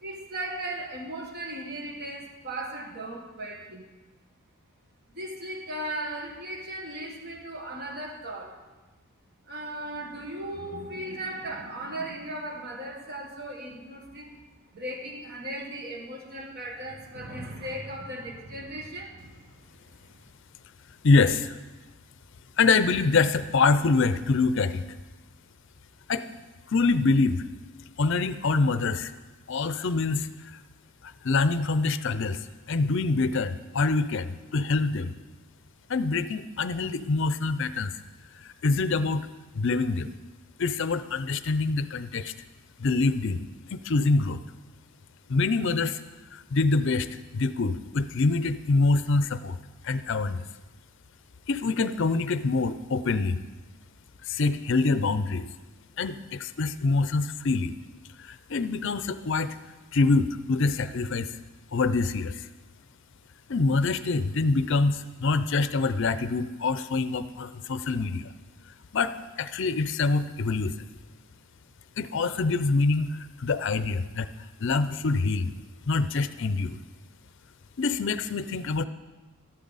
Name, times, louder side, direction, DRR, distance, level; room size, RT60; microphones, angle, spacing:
voice 1, 0.0-3.9 5.1-8.6 9.5-14.4 14.7-20.3, right 1 dB, 45° right, 1 dB, 1.7 m, -37 dB
voice 2, 21.0-21.5 22.6-24.8 26.1-26.2 26.7-27.4 28.0-29.1 29.5-30.6 31.0-35.1 35.9-38.0 38.4-39.3 39.5-40.1 40.6-42.3 42.8-43.4 43.7-44.4 45.3-46.0 46.3-47.1 47.3-49.6 49.8-50.4 51.5-53.4 54.2-55.5 56.0-57.7 58.2-59.6 59.9-61.3 61.7-62.5 63.5-68.3 68.9-70.7 72.0-74.3 74.6-75.5 75.9-76.8 77.8-78.8, left 3 dB, 55° left, 12 dB, 0.5 m, -25 dB
12.5 x 12.0 x 4.1 m, 1.2 s
head